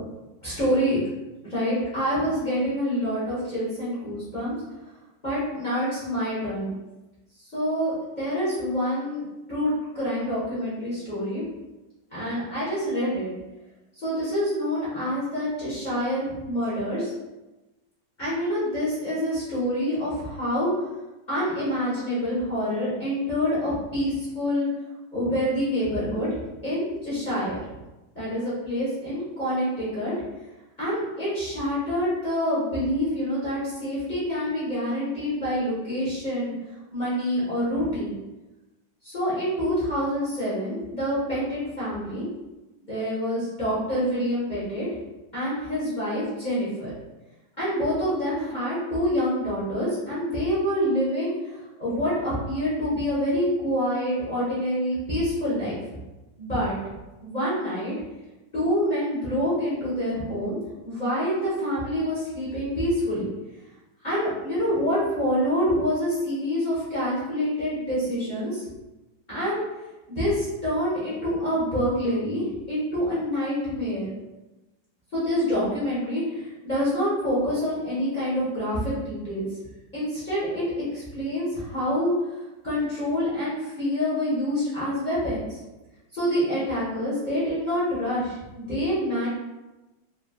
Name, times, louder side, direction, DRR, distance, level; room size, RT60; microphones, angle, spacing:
voice 1, 0.4-1.0 1.4-4.6 5.2-6.7 7.5-9.2 9.5-11.4 12.1-13.3 14.0-17.1 18.2-20.7 21.3-24.7 25.1-26.3 26.6-27.6 28.1-30.1 30.8-36.5 36.9-38.1 39.0-42.3 42.8-44.9 45.3-46.9 47.6-56.0 56.4-56.8 57.2-57.9 58.5-60.6 60.8-63.3 64.0-68.6 69.3-69.6 70.1-74.1 75.1-79.5 79.9-82.1 82.6-85.6 86.1-89.3, equal, 35° left, -11 dB, 0.7 m, -26 dB
3.7 x 2.0 x 2.3 m, 1.0 s
omnidirectional pair, 2.2 m